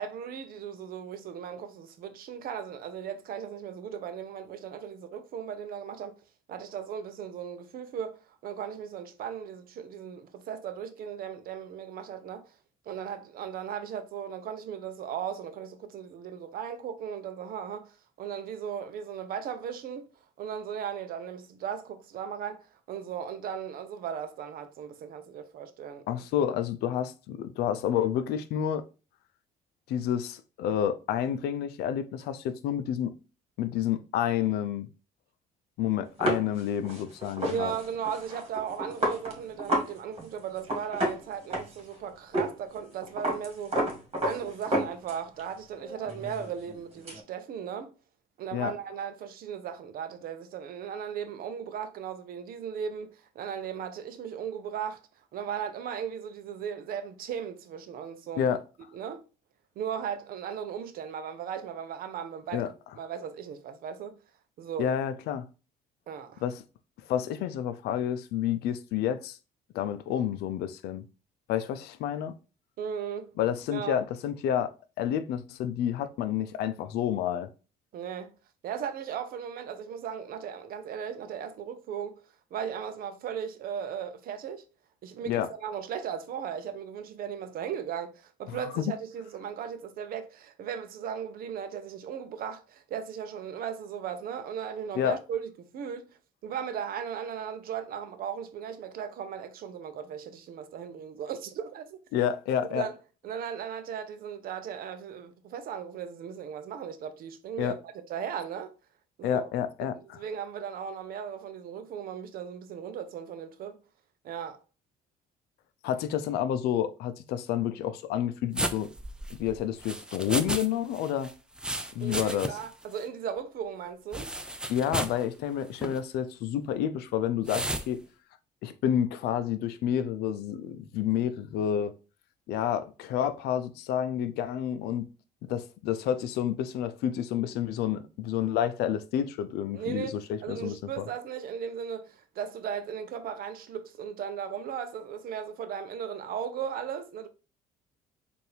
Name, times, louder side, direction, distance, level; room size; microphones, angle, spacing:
voice 1, 0.0-6.2 6.5-12.5 12.9-20.0 20.4-26.0 37.5-43.8 44.2-47.9 48.4-55.0 55.3-58.5 58.9-59.2 59.8-62.7 63.0-64.2 64.6-64.9 66.1-66.4 72.8-73.3 73.7-74.0 77.9-78.3 78.6-82.2 82.5-84.7 85.0-96.1 96.4-102.0 102.6-102.9 103.2-107.8 108.1-108.7 109.2-109.5 109.8-113.8 114.2-114.6 122.0-124.3 139.7-147.3, right 8 dB, 60° right, 0.7 m, -37 dB
voice 2, 26.1-28.8 29.9-33.2 33.6-34.9 35.8-37.7 48.5-48.7 58.4-58.6 62.5-62.7 64.8-65.5 66.4-66.6 67.1-69.4 69.7-71.0 71.5-72.3 73.4-74.7 75.0-77.5 85.3-85.5 88.5-88.8 95.0-95.2 102.1-102.9 107.6-107.7 109.2-110.2 115.8-118.9 119.4-121.3 121.9-122.6 124.7-128.0 128.6-131.9 132.5-135.1 135.4-141.0, left 9 dB, 75° left, 0.5 m, -29 dB
sound 1, 36.2-39.9 40.2-40.3 40.6-42.0 42.3-42.5 42.8-45.4 45.8-47.2, right 1 dB, 35° right, 1.8 m, -31 dB
sound 2, 118.6-120.7 120.9-122.7 123.0-123.1 124.1-125.2 125.7-126.0 127.5-127.9, right 1 dB, 5° right, 0.5 m, -33 dB
4.4 x 2.6 x 3.3 m
supercardioid pair, 75°, 17 cm